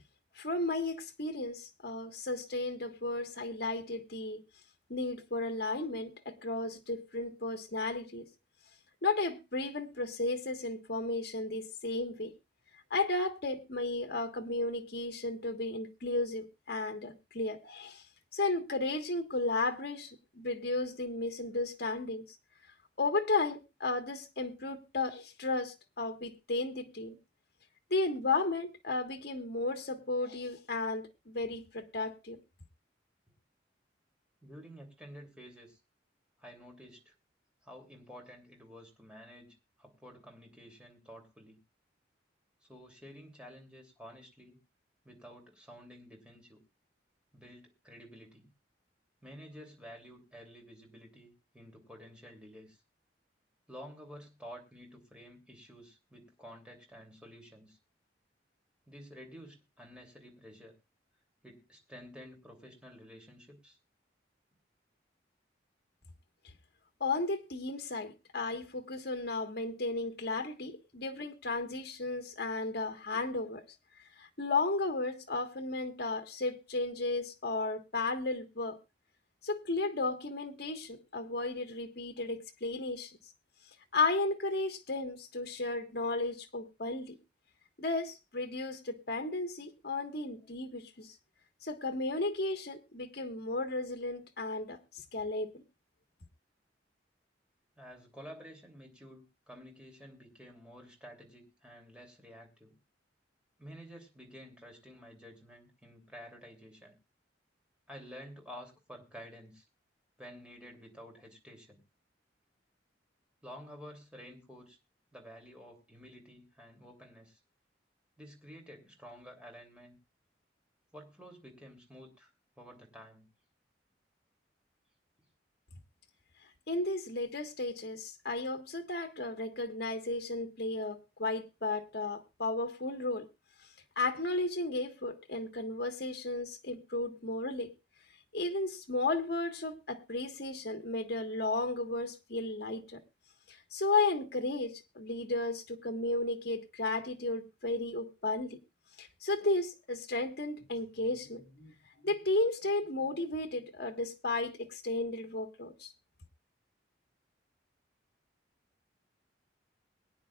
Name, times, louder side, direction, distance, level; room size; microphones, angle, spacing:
voice 1, 0.3-4.4 4.9-8.2 9.0-12.3 12.9-18.0 18.3-22.2 23.0-27.2 27.9-32.4 67.0-73.6 74.2-78.8 79.4-83.2 83.9-87.2 87.8-91.1 91.6-95.6 126.7-133.3 134.0-137.7 138.3-143.0 143.5-148.6 149.0-151.7 152.0-155.9, left 2 dB, 60° left, 1.5 m, -34 dB
voice 2, 34.4-35.8 36.4-37.1 37.6-41.6 42.6-44.6 45.0-46.6 47.3-48.5 49.2-52.8 53.7-57.8 58.9-60.7 61.4-63.8 97.8-102.7 103.6-106.9 107.9-109.7 110.2-111.8 113.4-114.8 115.1-117.4 118.2-120.0 120.9-122.3 122.6-123.3, equal, 5° right, 2.9 m, -51 dB
22.5 x 9.7 x 2.4 m
head